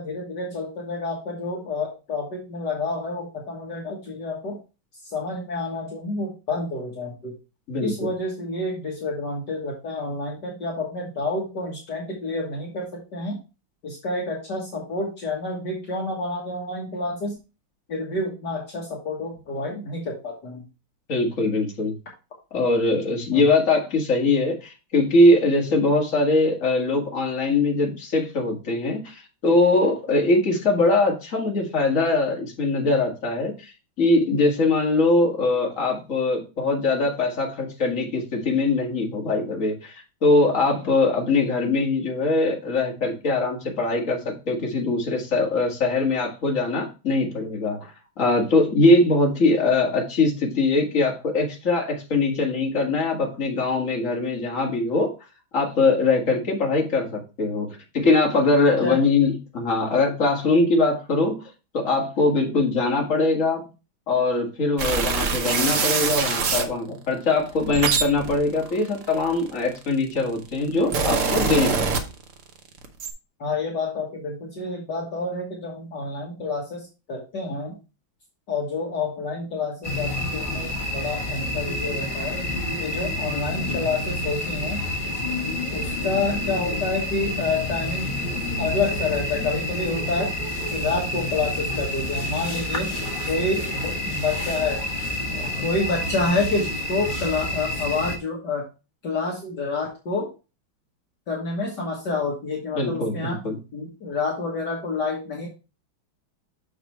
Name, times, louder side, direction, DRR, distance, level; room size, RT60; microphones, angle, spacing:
voice 1, 0.0-4.6 5.0-7.3 7.8-13.4 13.8-17.4 17.9-20.6 23.3-23.5 58.8-59.0 73.4-77.8 78.5-82.4 82.8-84.8 85.7-88.1 88.6-90.3 90.7-92.9 93.3-94.8 95.3-98.7 99.0-100.3 101.3-103.4 103.7-105.5, left 3 dB, 60° left, -2 dB, 2.1 m, -28 dB
voice 2, 7.7-8.1 21.1-21.9 22.5-33.7 34.0-47.9 48.2-55.1 55.5-57.7 57.9-61.4 61.7-63.7 64.1-71.9 102.8-103.6, left 2 dB, 40° left, -1 dB, 2.3 m, -22 dB
sound 1, 64.8-66.7 67.4-69.8 70.5-72.5 72.8-73.1, right 5 dB, 50° right, 1.1 m, -24 dB
sound 2, 79.8-98.2, left 1 dB, 25° left, 1.9 m, -28 dB
6.9 x 6.6 x 3.0 m, 0.30 s
omnidirectional pair, 2.2 m